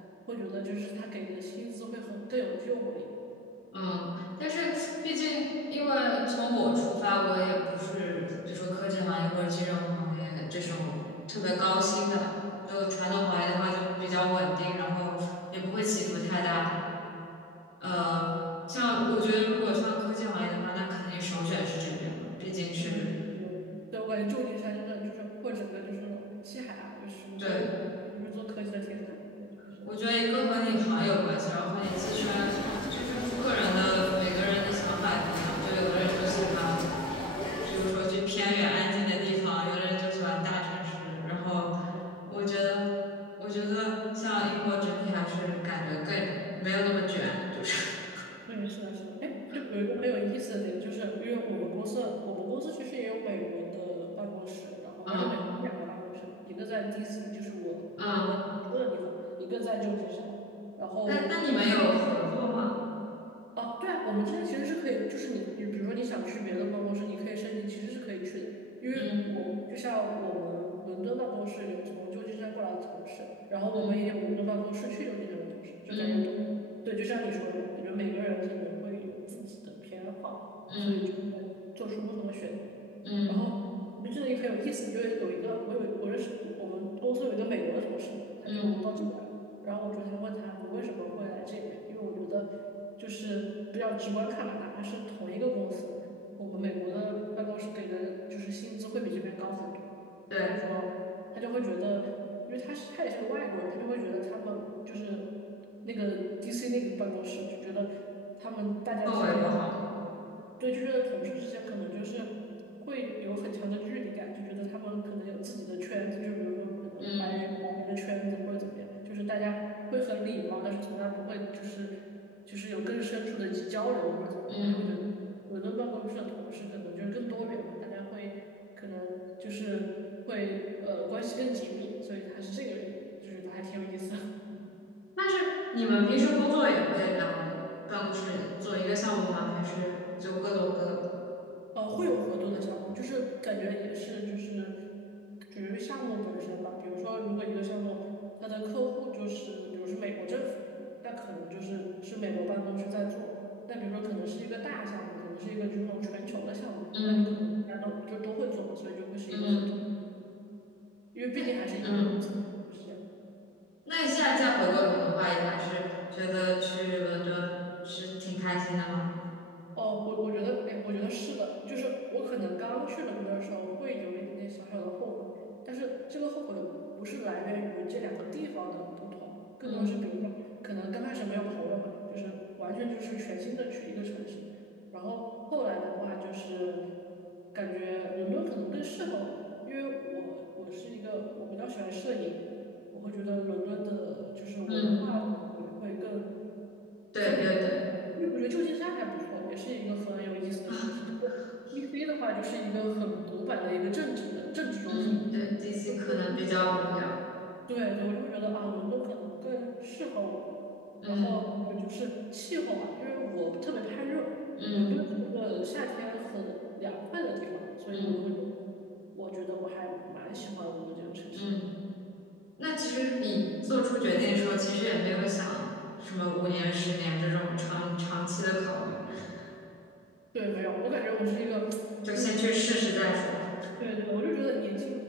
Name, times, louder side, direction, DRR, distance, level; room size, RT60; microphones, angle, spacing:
voice 1, 0.3-3.1 22.8-23.7 23.9-29.9 48.5-57.9 58.2-58.4 58.7-60.4 60.8-61.7 63.6-68.6 68.8-76.4 76.8-80.5 80.9-82.8 83.3-83.6 84.0-89.3 89.6-92.6 93.0-96.1 96.4-99.9 100.4-100.9 101.3-102.2 102.5-105.4 105.8-108.1 108.4-109.6 110.6-112.4 112.9-122.0 122.5-125.0 125.5-128.4 128.8-130.0 130.3-134.3 141.7-144.8 145.5-148.1 148.4-150.6 151.0-153.4 153.7-159.7 161.1-162.3 162.7-163.1 169.8-175.4 175.7-180.2 180.6-184.5 184.9-186.9 187.5-192.4 192.9-195.2 195.5-196.4 197.2-197.6 198.2-201.4 201.7-205.2 205.9-206.5 207.7-210.5 211.1-214.4 214.7-218.5 219.1-221.5 229.2-229.3 230.3-231.8 232.1-232.5 233.8-235.0, right 1 dB, 60° right, 1 dB, 0.9 m, -35 dB
voice 2, 3.7-12.4 12.7-16.8 17.8-18.4 18.7-23.1 27.4-27.7 29.8-36.8 37.6-42.0 42.3-43.0 43.4-48.3 49.2-49.6 55.1-55.4 58.0-58.3 61.1-62.8 68.9-69.4 73.7-74.0 75.9-76.3 80.7-81.1 83.0-83.4 88.5-88.9 100.3-100.6 109.0-109.8 117.0-117.4 124.5-124.9 135.2-137.6 137.9-141.1 156.9-157.3 159.3-159.7 161.3-161.5 161.8-162.2 163.9-167.6 167.8-169.1 179.6-180.1 194.6-195.1 197.1-197.8 200.7-200.9 204.9-207.2 211.0-211.3 214.6-215.0 217.9-218.2 221.3-221.7 222.6-229.5 232.0-233.7, left 1 dB, 65° left, -1 dB, 1.3 m, -30 dB
sound 1, 31.8-37.9, left 1 dB, 30° left, 0.8 m, -35 dB
12.0 x 8.0 x 3.5 m, 2.9 s
head